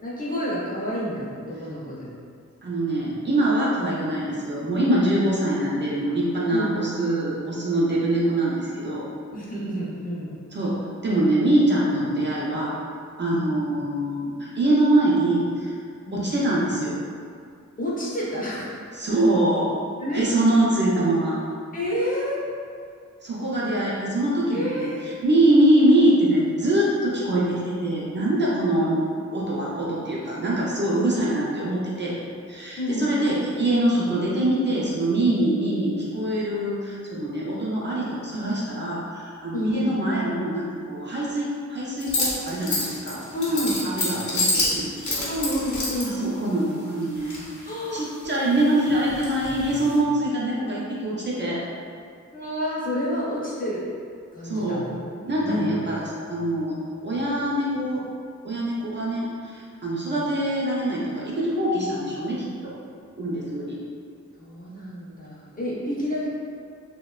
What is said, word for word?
鳴き声が可愛いんだ、男の子で。あのね、今は可愛くないですよ。もう今じゅうごさいなんで、もう立派なオうん。スオスのデブ猫なんですけど。うん。そう、でもね、みーちゃんとの出会いは、あの、家の前にうん。落ちてたんですよ。落ちてた？そう、へえ？その緒ついたまま。ええ！そこが出会い。で、その時にね、ええ！ミーミーミーってね、ずっと聞こえてきてて、なんだこの音は音っていうか、なんかすごいうるさいなって思ってて。で、そうん。れで家の外出てみて、そのミーミーミーミー聞こえる、そのね、音のありかを探したら、あの、家のうん。前のなんかこう排水排水溝あるじゃないですか。あの、うん。雨が落ちてくるところ。うんうんうんうん。あそこのとこにね、ちっちゃい目の開いてないへその緒ついた猫がいっぴき落ちてて。うわ、それは落ちてる感じだ。そう。なんかね、やっぱ、あの、親猫親猫がね、あの、育てられないというか、育児放棄したんでしょうね、きっと。産んですぐに。そうなんだ。え、いっぴきだけ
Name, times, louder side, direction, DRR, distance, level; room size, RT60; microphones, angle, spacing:
voice 1, 0.0-2.2 6.5-6.8 9.3-10.3 13.3-13.5 16.1-16.3 17.8-18.8 20.0-20.3 21.7-22.5 24.5-25.1 32.8-33.1 39.5-40.0 43.3-43.8 45.3-46.1 47.7-48.1 52.3-53.9 54.3-55.0 55.4-55.8 60.0-60.2 64.4-66.3, equal, 30° left, -7 dB, 0.5 m, -29 dB
voice 2, 2.6-9.1 10.5-12.7 13.2-15.8 16.1-17.0 18.9-19.7 20.1-21.4 23.2-24.9 25.2-29.0 29.3-32.1 32.5-43.2 43.8-45.3 46.0-51.6 54.4-54.9 55.2-56.8 57.0-58.0 58.4-62.7 63.2-63.8, right 1 dB, 40° right, -6 dB, 0.4 m, -24 dB
sound 1, 42.0-46.0 47.0-47.8 48.2-50.0, left 2 dB, 70° left, 0.7 m, -27 dB
2.7 x 2.1 x 2.2 m, 2.2 s
wide cardioid pair, 150°, 30 cm